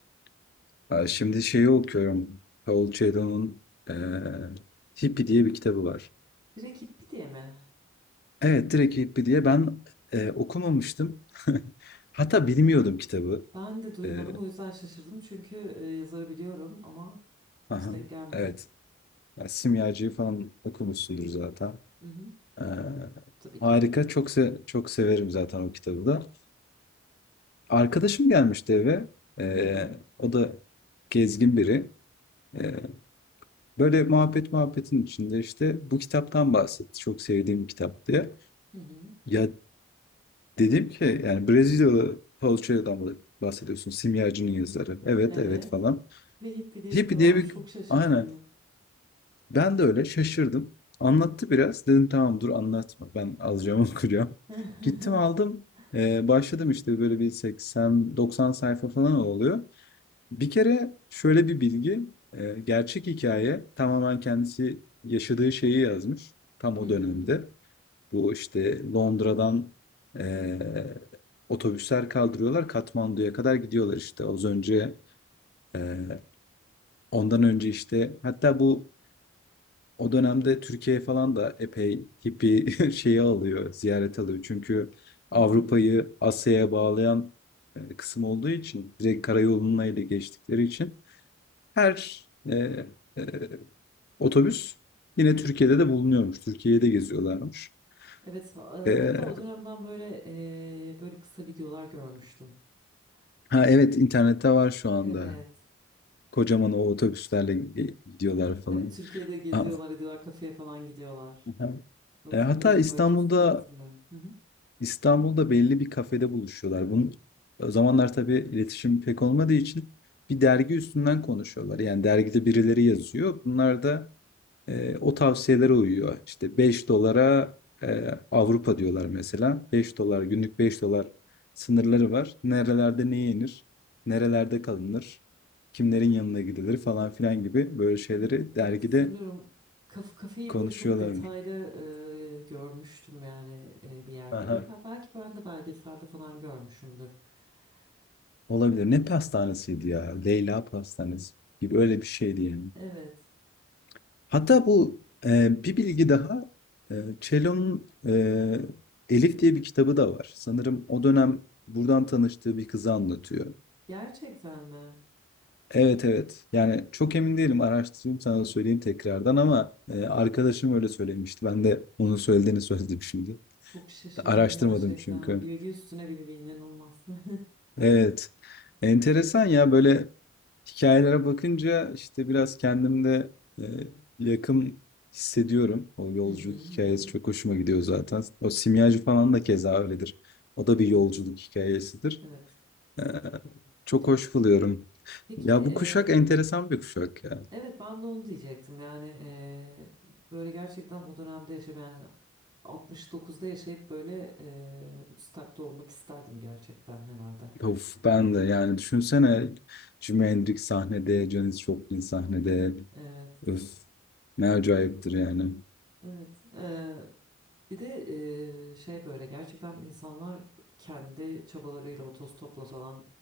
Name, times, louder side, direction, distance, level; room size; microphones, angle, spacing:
voice 1, 0.9-2.4 2.7-3.6 3.9-4.6 5.0-6.1 8.4-9.8 10.1-13.4 14.0-14.3 17.7-18.0 18.3-18.6 19.4-21.8 22.6-23.1 23.6-26.3 27.7-29.1 29.4-29.9 30.2-30.6 31.1-31.9 32.5-33.0 33.8-38.3 39.3-39.5 40.6-46.0 46.9-47.5 47.9-48.3 49.5-50.7 51.0-54.4 54.9-55.6 55.9-59.7 60.3-66.3 66.6-67.5 68.1-69.7 70.1-71.0 71.5-75.0 75.7-76.2 77.1-78.8 80.0-84.9 85.3-87.3 87.8-90.9 91.8-92.2 92.4-93.6 94.2-94.7 95.2-97.7 98.9-99.3 103.5-105.4 106.4-108.9 109.5-109.7 111.6-111.8 112.3-113.6 114.8-117.2 117.6-119.9 120.3-124.1 124.7-127.5 127.8-131.1 131.6-133.6 134.1-135.1 135.7-139.1 140.5-141.2 144.3-144.6 148.5-151.3 151.6-152.7 154.3-155.0 155.2-156.5 156.9-158.8 159.1-161.4 161.7-163.5 165.7-173.4 174.3-175.5 177.8-180.1 180.7-183.3 183.6-183.9 184.2-184.8 185.1-190.1 190.6-192.2 193.0-193.4 193.9-197.5 207.6-212.8 213.5-213.7 214.4-215.6, left 3 dB, 50° left, 0.5 m, -25 dB
voice 2, 6.6-7.6 13.5-17.2 17.9-18.5 22.0-22.4 23.4-23.6 29.5-30.0 38.7-39.2 45.0-45.7 46.4-47.4 47.7-48.4 54.5-55.2 55.8-55.9 66.8-67.3 85.3-85.7 98.2-102.5 105.0-105.5 108.7-111.5 112.2-113.0 113.4-114.4 138.1-138.4 138.6-139.4 139.9-147.9 152.7-153.1 163.9-165.0 173.7-177.4 186.2-187.1 190.9-191.1 192.2-192.4 195.3-196.1 197.5-202.1 202.6-207.5 212.9-213.3 216.0-217.1 217.7-220.5 220.8-223.0, equal, 20° right, 3.9 m, -41 dB
18.5 x 8.8 x 2.2 m
head